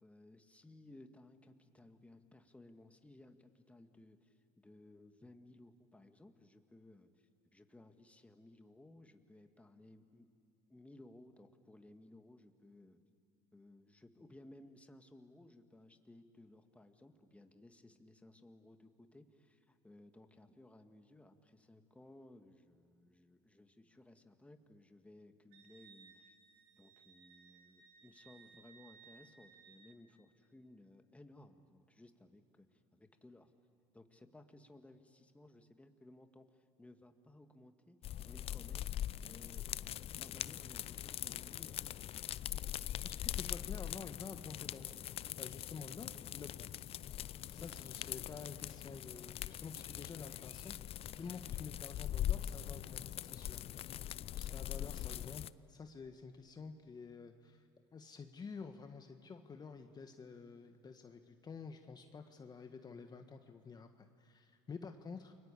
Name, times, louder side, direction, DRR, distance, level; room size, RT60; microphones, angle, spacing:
voice 1, 0.0-10.3 10.7-13.0 13.5-26.4 26.8-33.5 33.9-38.9 39.2-42.2 47.6-47.8 51.4-51.6, left 1 dB, 10° left, 6 dB, 2.0 m, -60 dB
Wind instrument woodwind instrument, 25.5-30.0, right 6 dB, 85° right, 2.9 m, -62 dB
sound 1, 38.0-55.5, left 12 dB, 50° left, 0.6 m, -42 dB
voice 2, 43.0-45.1 45.4-46.7 47.5-54.0 54.3-65.4, left 5 dB, 30° left, 6 dB, 1.6 m, -50 dB
29.5 x 23.5 x 8.6 m, 2.4 s
supercardioid pair, 85°, 13 cm